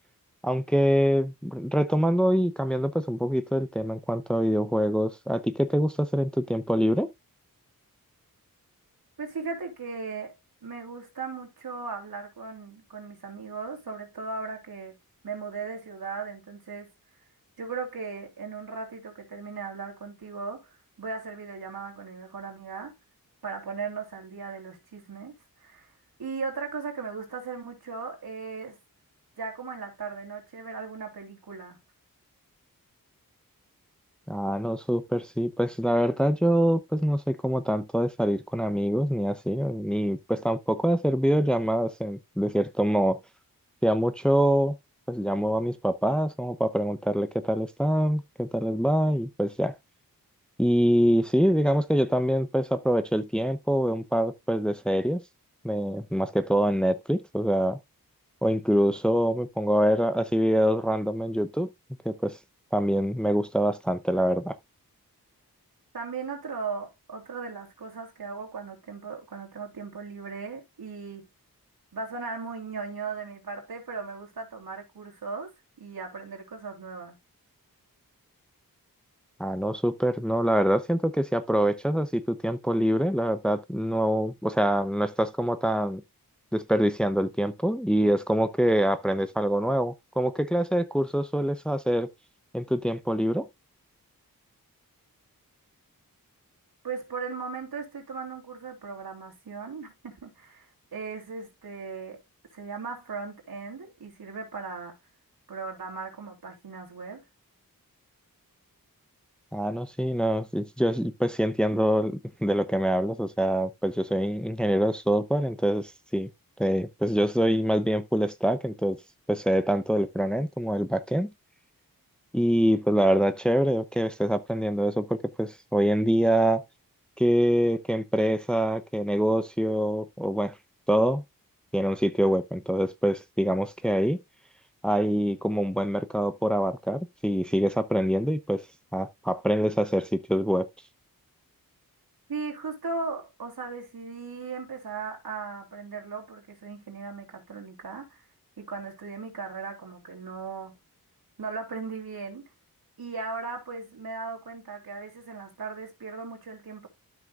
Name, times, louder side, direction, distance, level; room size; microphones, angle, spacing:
voice 1, 0.4-7.1 34.3-43.2 43.8-44.8 45.1-49.7 50.6-55.2 55.6-57.8 58.4-61.7 62.0-62.4 62.7-64.5 79.4-86.0 86.5-92.1 92.5-93.5 109.5-116.3 116.6-119.0 119.3-121.3 122.3-126.6 127.2-130.5 130.9-131.2 131.7-134.2 134.8-138.6 138.9-140.7, equal, ahead, 0.7 m, -25 dB
voice 2, 9.2-15.0 15.2-16.9 17.6-22.9 23.4-25.9 26.2-28.8 29.4-31.8 65.9-71.3 71.9-75.5 75.8-77.2 96.8-100.7 100.9-102.2 102.5-105.0 105.5-107.2 142.3-148.2 148.6-150.8 151.4-152.5 153.0-156.9, right 4 dB, 90° right, 3.2 m, -37 dB
13.0 x 5.9 x 2.5 m
wide cardioid pair, 105°, 36 cm